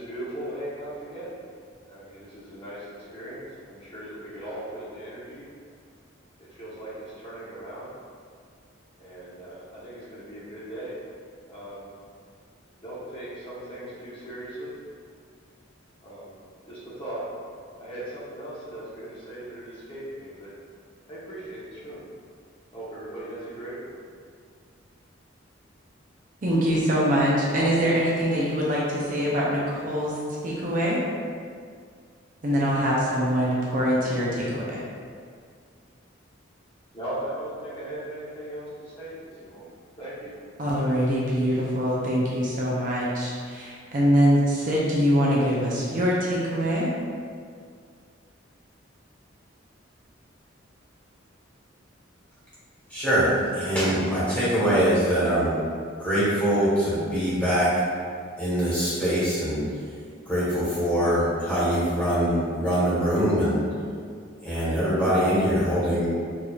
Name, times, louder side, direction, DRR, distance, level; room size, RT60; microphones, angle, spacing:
voice 1, 0.0-1.4 1.8-5.5 6.4-7.9 9.0-11.0 11.5-11.8 12.8-14.7 16.0-16.3 16.7-17.3 17.8-20.5 21.1-22.0 22.7-24.0 36.9-39.7 40.0-40.4, right 1 dB, 25° left, -10 dB, 0.8 m, -38 dB
voice 2, 26.4-30.2 30.4-31.0 32.4-34.8 40.6-46.9, equal, 40° right, -5 dB, 0.5 m, -23 dB
voice 3, 52.9-55.5 56.0-57.7 58.4-59.6 60.3-63.6 64.4-66.1, equal, 10° left, -11 dB, 1.3 m, -23 dB
4.6 x 2.7 x 2.4 m, 2.1 s
head